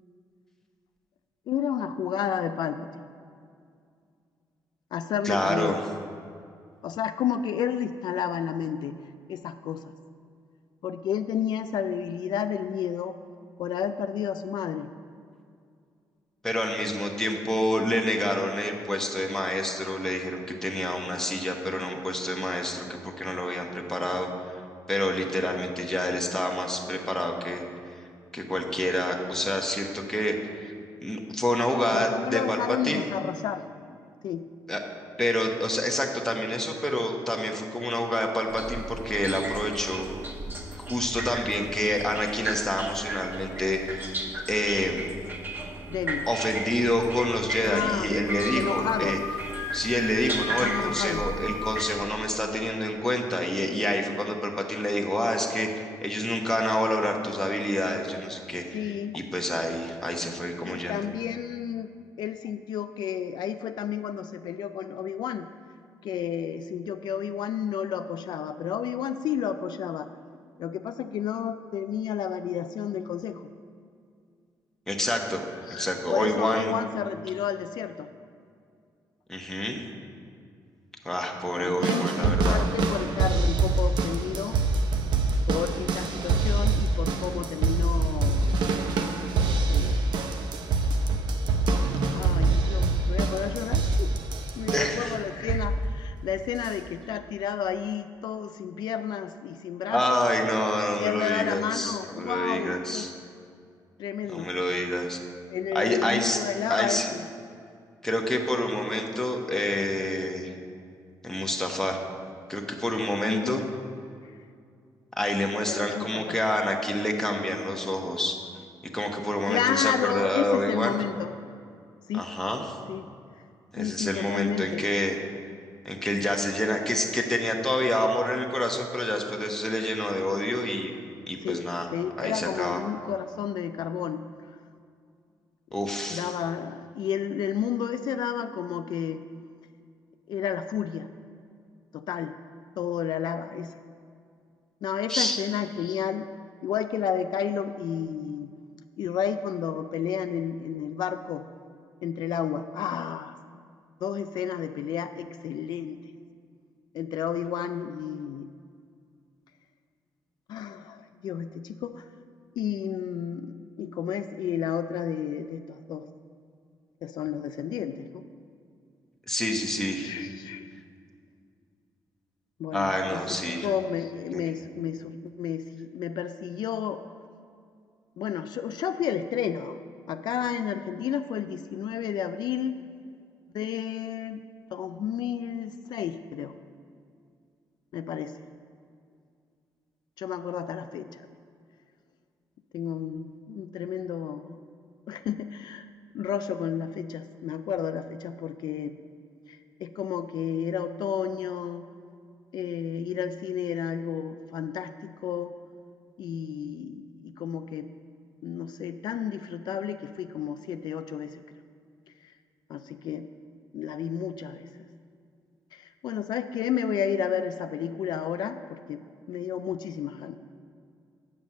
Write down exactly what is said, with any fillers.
Era una jugada de Palpatine. Hacerlo Claro. creer. O sea, es como que él le instalaba en la mente esas cosas. Porque él tenía esa debilidad del miedo por haber perdido a su madre. Pero al mismo tiempo le negaron el puesto de maestro, le dijeron que tenía una silla, pero no un puesto de maestro, que porque no lo habían preparado, pero literalmente ya él estaba más preparado que, que cualquiera. O sea, siento que mm, fue una jugada No de lo dejaron ni Palpatine. desarrollar. Sí, Ah, Pero, o sea, exacto, también eso, pero también fue como una jugada de Palpatine porque él aprovechó justo también que Anakin estaba emocionalmente eh, débil. ofendido con los Jedi y Ah, él le dijo, enojado. eh, sí, él le dijo, no, el Estaba consejo, enojado. el consejo no me está teniendo en cuenta y, y ahí fue cuando Palpatine le dijo, ah, es que ellos nunca van a valorar tus habilidades, yo no sé qué, Sí. y pues ahí, ahí se fue como Y yendo. también él sintió que, ahí fue también cuando se peleó con Obi-Wan, que sintió que Obi-Wan no lo apoyaba, pero Obi-Wan sí lo apoyaba. Lo que pasa es que no tenía la validación del consejo. Exacto, exacto, Por eso Obi-Wan, Obi-Wan se retiró al desierto. ujú. Ah, pobre Obi-Wan, la En verdad. parte por estar un poco ofendido por esta situación y por cómo terminó. Ay, Dios, me voy a poder llorar. Me recuerdo la escena, la escena de que está tirado ahí todo sin piernas y sin brazos Ay, no, no y me él lo le da la digas, mano. no me lo ¡Wow! Es digas, no me tremendo. lo digas. En el, Ahí, en el ahí, mundo s- de ahí lava s- ese. creo que por un momento, eh, en Mustafar, creo que por un momento, ahí le En muestran como que Mustafar. a Anakin le cambian los ojos y como que por un momento él se Claro, acuerda de ese es el Obi-Wan. momento. Sí, Ajá, sí, sí, ese es sí, el momento en totalmente. que, en que él ya se llena, que, sí que tenía todavía amor en el corazón, pero ya después de eso se le llenó de odio y, y pues Sí, nada, te- ahí era se como acaba. un corazón de carbón. Uf, Daba, y el, el mundo ese daba como que era la furia total, todo la lava esa. No, esa escena es genial, igual que la de Kylo y, y Rey cuando pelean en, en el barco entre el agua. Ah, dos escenas de pelea excelentes entre Obi-Wan y... ah, Dios, este chico. Y, mm, y como es, y la otra de, de estos dos, que son los descendientes, ¿no? sí, sí, sí. Bueno, Ay, no, ese sí. chico me, me, me, me, me persiguió. Bueno, yo, yo fui al estreno. Acá en Argentina fue el diecinueve de abril de dos mil seis, creo, me parece. Yo me acuerdo hasta la fecha. Tengo un, un tremendo rollo con las fechas. Me acuerdo de las fechas porque es como que era otoño, eh, ir al cine era algo fantástico y, y como que, no sé, tan disfrutable que fui como siete, ocho veces, creo. Así que la vi muchas veces. Bueno, ¿sabes qué? Me voy a ir a ver esa película ahora porque me dio muchísimas ganas.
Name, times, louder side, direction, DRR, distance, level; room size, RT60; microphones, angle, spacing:
voice 1, 1.5-2.9 4.9-5.8 6.8-9.0 9.3-9.8 10.8-13.2 13.6-14.9 31.9-33.7 34.2-34.4 45.9-46.3 47.6-48.1 48.6-49.2 50.6-51.2 58.7-59.2 60.6-61.9 62.2-65.5 66.0-70.1 70.6-73.5 75.7-78.1 81.6-84.6 85.5-88.6 89.7-90.2 92.1-94.1 94.6-100.2 101.0-103.1 104.0-104.5 105.5-107.3 113.3-113.6 114.2-114.4 115.5-116.4 119.5-121.6 122.1-122.3 122.9-123.1 123.8-124.9 131.4-131.6 131.9-134.5 136.1-139.2 140.3-141.1 141.9-142.3 142.8-143.8 144.8-146.3 146.6-148.5 149.0-151.5 152.0-153.4 154.0-156.0 156.9-158.5 160.5-162.1 162.6-166.1 167.0-168.2 170.0-170.7 172.6-177.0 178.2-179.8 180.1-182.8 183.5-184.4 184.7-186.5 187.9-188.4 190.2-191.3 192.7-194.6 195.1-195.9 196.1-199.0 199.5-201.9 202.5-205.6 206.2-207.9 208.4-211.4 212.2-212.3 212.7-213.3 213.7-214.7 215.7-219.0 219.3-220.4, left 9 dB, 75° left, 10 dB, 0.3 m, -31 dB
voice 2, 5.2-5.8 16.4-24.6 24.9-27.7 28.3-30.7 31.0-33.1 34.7-34.8 35.2-40.1 40.8-44.1 44.5-45.1 46.3-49.2 49.7-61.1 74.9-75.4 75.7-76.7 79.3-79.8 81.0-82.6 94.7-95.2 99.9-103.1 104.3-105.2 105.7-106.4 106.7-107.1 108.0-110.5 111.2-112.0 112.5-113.6 115.2-118.4 118.8-120.9 122.1-122.8 123.7-125.2 125.8-130.9 131.3-131.9 132.2-132.8 135.7-136.3 145.1-145.4 169.3-170.1 172.7-173.7 174.3-174.4, left 1 dB, 5° left, 1 dB, 1.2 m, -28 dB
sound 1, 38.5-52.0, right 1 dB, 30° right, 1.2 m, -35 dB
Wind instrument woodwind instrument, 48.3-52.0, left 3 dB, 45° left, 1.2 m, -35 dB
sound 2, 81.8-95.1 95.5-95.9 96.6-96.7, right 3 dB, 85° right, 0.7 m, -25 dB
9.3 x 5.2 x 7.3 m, 2.3 s
cardioid pair, 100°, 7 cm